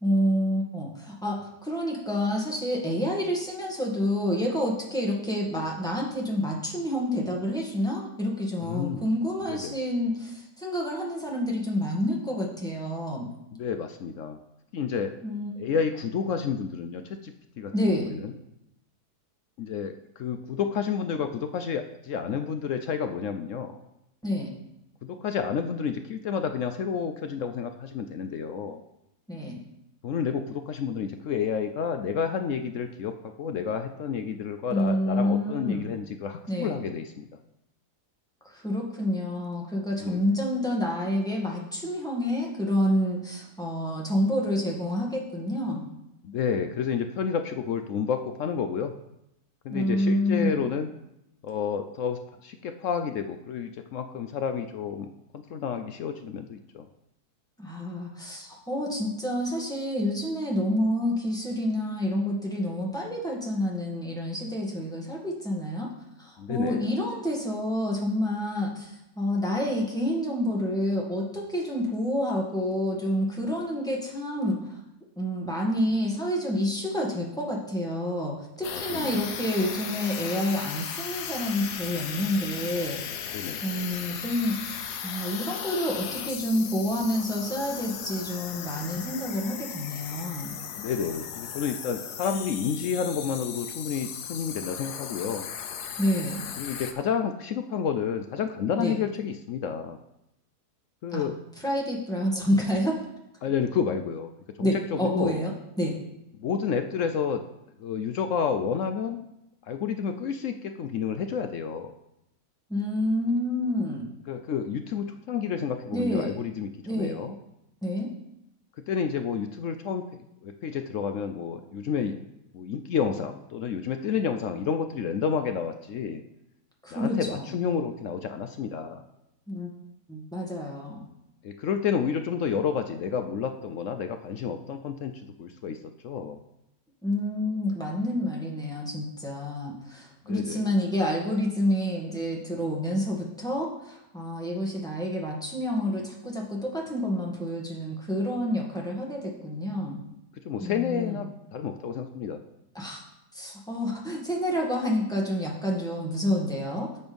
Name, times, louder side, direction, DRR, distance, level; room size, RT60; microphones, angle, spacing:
voice 1, 0.0-13.3 15.2-15.6 17.7-18.1 24.2-24.5 29.3-29.6 34.7-35.8 36.5-36.7 38.4-45.8 49.7-50.7 57.6-65.9 66.2-74.6 75.2-83.0 83.6-90.5 96.0-96.5 98.8-99.0 101.1-101.2 101.6-103.0 104.6-106.0 112.7-114.1 115.9-116.3 116.8-117.1 117.8-118.1 126.8-127.5 129.5-129.7 130.1-131.0 137.0-150.0 150.6-151.2 152.7-153.0 153.3-157.0, left 1 dB, ahead, -2 dB, 1.8 m, -28 dB
voice 2, 8.6-9.1 9.5-9.8 13.5-14.4 14.7-15.1 15.6-18.3 19.6-23.7 25.0-28.8 30.0-37.3 40.0-40.2 46.2-48.9 49.6-50.9 51.4-56.9 66.4-66.9 78.6-79.2 83.3-83.6 90.8-95.5 96.6-100.0 101.0-101.4 103.4-104.3 104.6-105.4 106.4-107.4 107.8-109.2 109.7-111.9 114.3-117.4 118.9-120.0 120.4-122.2 122.5-126.2 126.9-129.0 131.4-135.1 135.4-135.8 136.0-136.4 140.3-140.7 150.4-152.4, left 7 dB, 65° left, 7 dB, 0.8 m, -30 dB
sound 1, 78.6-96.9, left 8 dB, 90° left, 1.3 m, -37 dB
13.0 x 4.4 x 5.2 m, 0.85 s
omnidirectional pair, 1.7 m